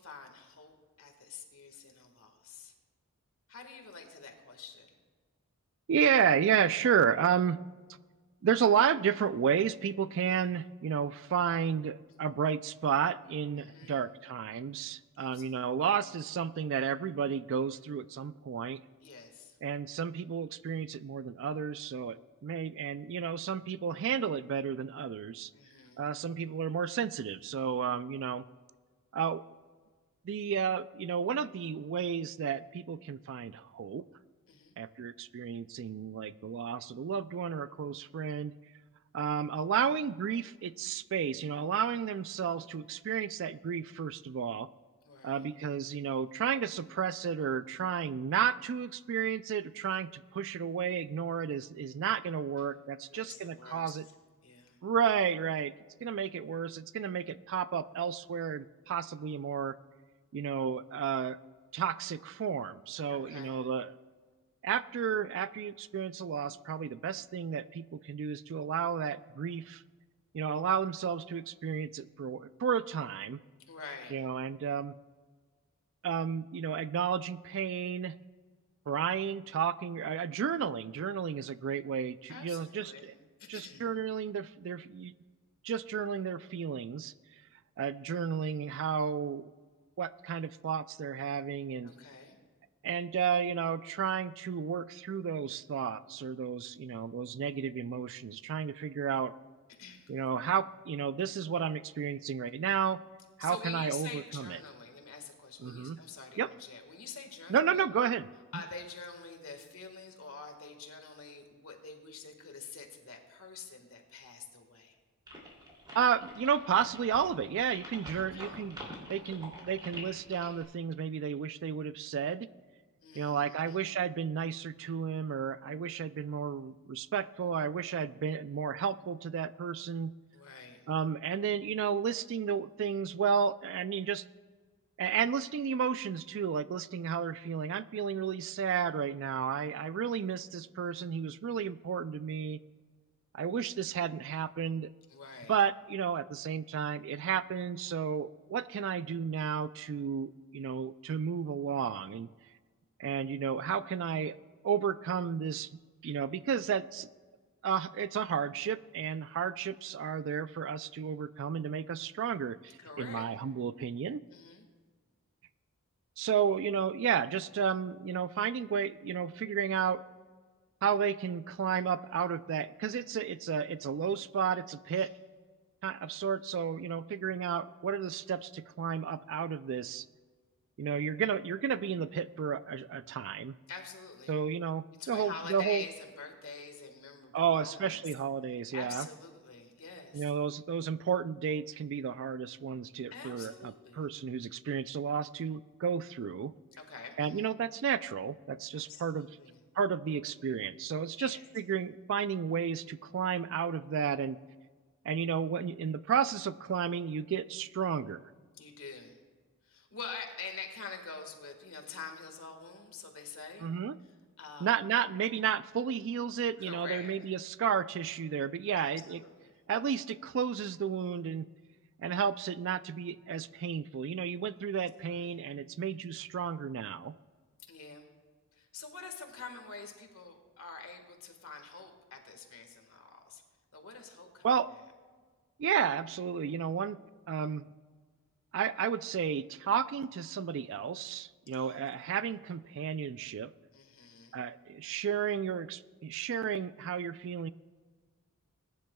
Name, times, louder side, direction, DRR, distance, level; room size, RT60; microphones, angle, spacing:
voice 1, 0.0-2.7 3.5-5.0 13.5-14.0 15.2-15.5 19.0-19.6 25.5-26.0 34.5-34.7 45.0-45.4 52.6-52.7 53.1-54.0 54.4-54.8 63.1-63.6 73.7-74.1 82.3-83.1 83.4-83.8 91.8-92.4 99.8-100.1 103.4-107.8 108.5-115.0 118.1-118.6 123.0-123.8 130.3-130.8 145.1-145.5 162.8-163.2 164.3-164.7 174.9-175.1 183.7-184.4 185.0-188.0 188.7-190.3 193.1-194.0 196.8-197.5 198.7-199.6 201.2-201.4 208.6-209.2 209.6-213.7 214.0-214.8 216.6-217.1 218.7-219.6 224.8-225.4 227.6-228.1 228.5-233.4 233.7-234.5 241.5-241.8 243.7-244.4, left 5 dB, 65° left, 4 dB, 1.6 m, -46 dB
voice 2, 5.9-7.6 8.4-18.8 19.6-25.5 26.0-28.4 29.1-29.4 30.2-34.0 34.8-38.5 39.1-44.7 45.2-54.0 54.8-55.7 56.0-59.8 60.3-61.4 61.7-63.9 64.6-69.8 70.3-73.4 74.1-75.0 76.0-78.2 78.9-83.1 83.5-85.1 85.6-87.1 87.8-89.5 90.0-91.9 92.8-99.3 100.1-103.0 103.4-104.6 105.6-106.0 106.4-106.5 107.5-108.3 115.9-118.8 119.1-122.5 123.2-130.1 130.9-134.2 135.0-142.6 143.3-144.9 145.5-152.3 153.0-154.3 154.6-157.1 157.6-162.7 163.0-164.2 166.2-170.0 170.8-175.1 175.8-180.1 180.8-183.6 184.3-185.8 187.3-189.1 190.1-196.5 197.2-199.3 199.8-204.4 205.0-208.2 213.6-214.0 214.6-219.2 219.7-221.5 222.0-227.2 234.4-234.7 235.6-237.0 237.3-237.7 238.5-243.5 244.3-247.5, right 7 dB, 60° right, 17 dB, 0.3 m, -32 dB
rewind underscore, 115.3-120.6, right 1 dB, 20° right, 2.6 m, -46 dB
20.5 x 10.5 x 2.3 m, 1.4 s
head